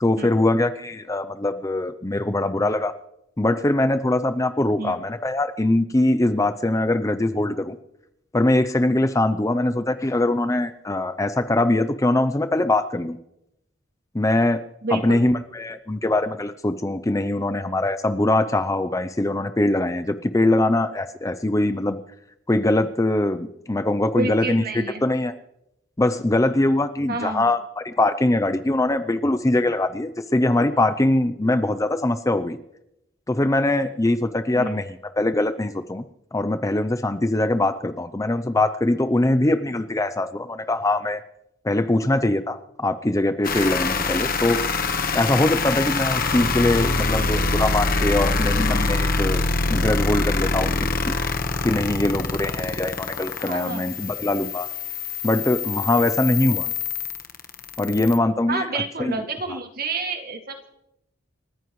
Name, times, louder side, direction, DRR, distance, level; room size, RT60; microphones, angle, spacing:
voice 1, 0.0-2.9 3.4-7.8 8.3-13.2 14.1-14.6 14.9-22.0 22.5-25.3 26.0-32.6 33.3-36.0 36.3-41.2 41.6-44.7 45.1-49.4 49.7-51.1 51.6-54.7 55.2-56.7 57.8-58.7 59.0-59.2, left 2 dB, 15° left, 10 dB, 0.5 m, -22 dB
voice 2, 14.8-15.2 24.1-25.0 27.1-27.5 34.5-34.8 53.5-53.8 58.5-60.7, right 3 dB, 50° right, 4 dB, 2.1 m, -29 dB
sound 1, 43.4-58.2, left 3 dB, 45° left, 1.2 m, -25 dB
29.0 x 14.5 x 3.1 m, 0.84 s
head